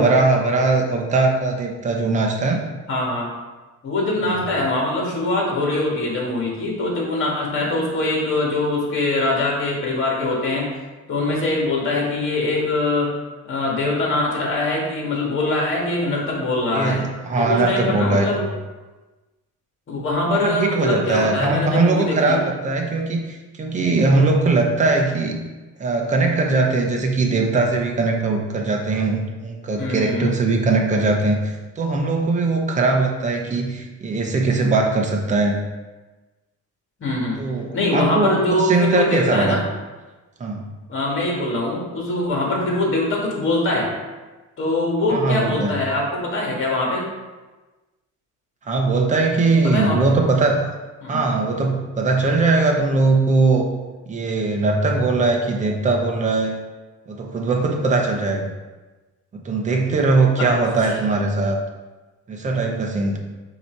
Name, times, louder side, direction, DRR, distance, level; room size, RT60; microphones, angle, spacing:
voice 1, 0.0-2.6 4.2-4.4 16.7-18.4 20.3-23.2 23.6-25.4 25.8-35.6 37.4-39.6 40.4-40.6 45.1-45.8 48.7-50.7 51.1-53.7 54.1-56.6 57.1-58.5 59.3-61.6 62.3-63.2, right 3 dB, 25° right, 1 dB, 0.8 m, -20 dB
voice 2, 2.9-3.3 3.8-10.7 11.1-13.1 13.5-17.0 17.4-18.4 19.9-22.4 29.8-30.4 37.0-37.4 37.7-39.6 40.9-43.9 44.6-47.0 49.6-50.1 51.0-51.2 60.4-60.5, left 2 dB, 40° left, -2 dB, 2.0 m, -23 dB
8.4 x 3.0 x 4.6 m, 1.2 s
cardioid pair, 165°, 31 cm